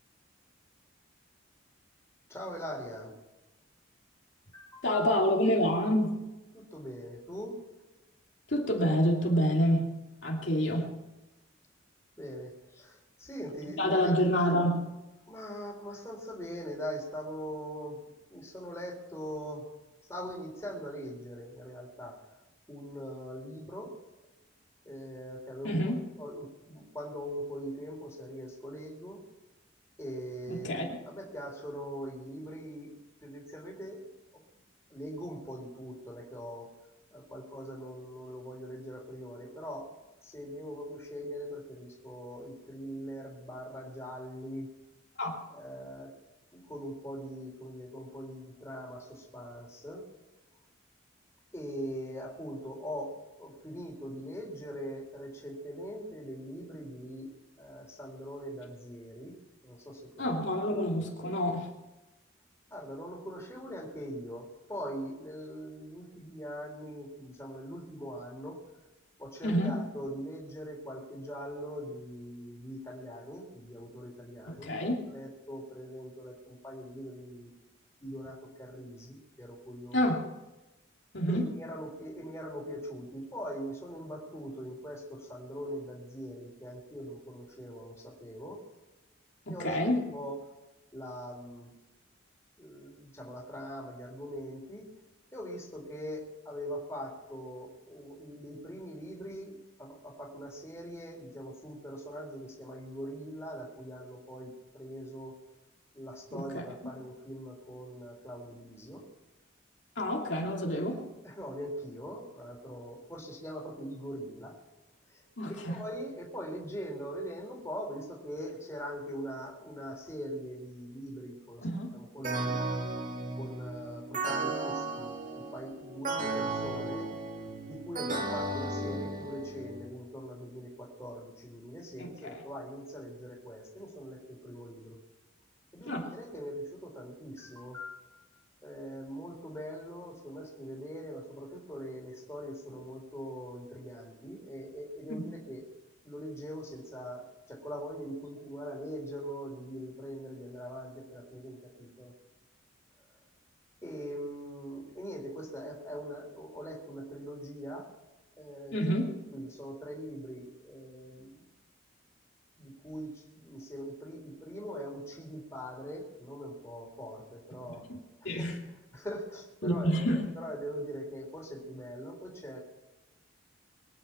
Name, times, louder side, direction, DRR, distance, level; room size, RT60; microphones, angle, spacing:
voice 1, 2.3-3.1 4.5-5.1 6.5-7.6 12.2-14.1 15.3-18.0 18.3-19.7 20.1-22.2 22.7-24.0 24.9-29.2 30.0-32.9 33.2-34.4 34.9-36.7 37.1-39.9 40.2-44.7 45.5-46.1 46.5-50.0 51.5-57.3 57.6-59.4 59.6-60.4 62.7-68.6 69.2-74.8 75.1-77.5 78.0-80.0 81.3-88.6 89.5-89.8 90.1-90.4 90.9-91.7 92.6-94.8 95.3-105.3 105.9-109.0 111.2-114.5 115.1-115.2 115.5-121.7 121.9-122.6 123.4-127.1 127.7-135.0 135.7-138.2 138.6-145.7 146.0-152.1 153.8-157.9 158.4-158.8 159.3-161.5 162.6-167.8 168.2-168.5 168.9-172.6, equal, 15° left, -1 dB, 3.6 m, -42 dB
voice 2, 4.8-6.2 8.5-10.0 10.2-11.0 13.8-14.9 25.6-26.0 30.5-31.0 45.2-45.4 60.2-61.7 69.4-69.8 74.5-75.0 79.9-80.2 81.1-81.5 89.5-90.1 106.3-106.6 110.0-111.0 115.4-115.8 121.6-121.9 132.0-132.4 135.9-136.1 145.1-145.2 158.7-159.1 167.5-168.0 168.2-168.6 169.6-170.3, equal, 70° left, -1 dB, 2.8 m, -28 dB
sound 1, 122.2-129.9, right 2 dB, 40° right, 2.0 m, -35 dB
23.0 x 10.0 x 5.8 m, 1.0 s
head